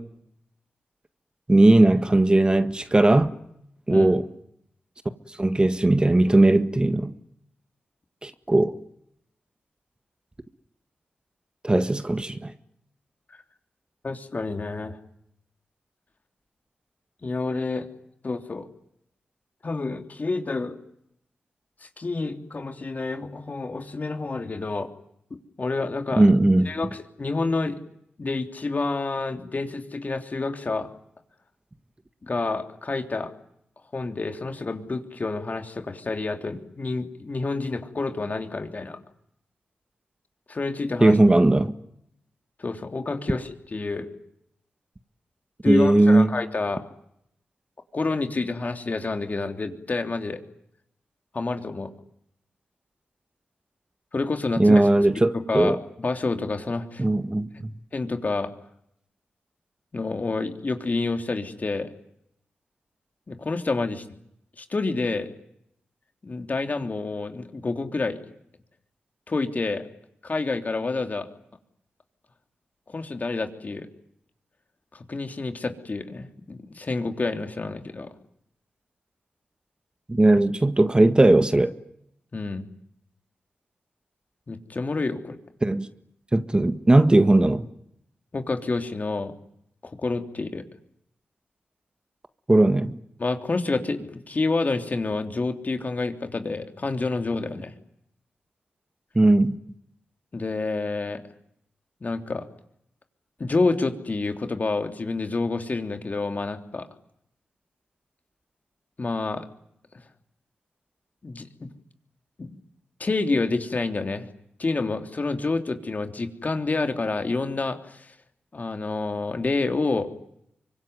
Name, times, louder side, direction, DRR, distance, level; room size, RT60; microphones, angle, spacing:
voice 1, 1.5-3.3 3.9-4.3 5.4-7.1 8.2-8.8 11.6-12.5 26.1-26.7 41.0-41.7 45.6-46.4 54.6-55.8 57.0-57.7 80.1-81.7 85.6-85.9 86.3-87.7 92.5-93.0 99.1-99.6, right 2 dB, 25° right, 10 dB, 1.7 m, -18 dB
voice 2, 14.0-15.0 17.2-17.9 18.2-18.7 19.6-20.7 21.8-24.9 25.6-26.3 26.7-27.8 28.2-30.9 32.2-33.3 33.9-39.0 40.5-41.1 42.6-44.1 45.6-46.9 47.9-50.4 51.3-51.9 54.1-54.8 55.2-57.0 57.9-58.5 59.9-61.9 63.3-64.0 64.6-65.3 66.2-68.2 69.3-69.8 70.2-71.3 72.9-73.9 74.9-78.1 82.3-82.6 84.5-85.4 88.3-89.3 89.8-90.6 93.2-97.7 100.3-101.2 102.0-102.5 103.4-106.9 109.0-109.4 111.2-111.7 112.4-112.6 113.0-114.3 114.6-118.1 118.5-120.1, left 3 dB, 45° left, 6 dB, 3.3 m, -28 dB
24.5 x 23.0 x 9.6 m, 0.75 s
cardioid pair, 50°, 4 cm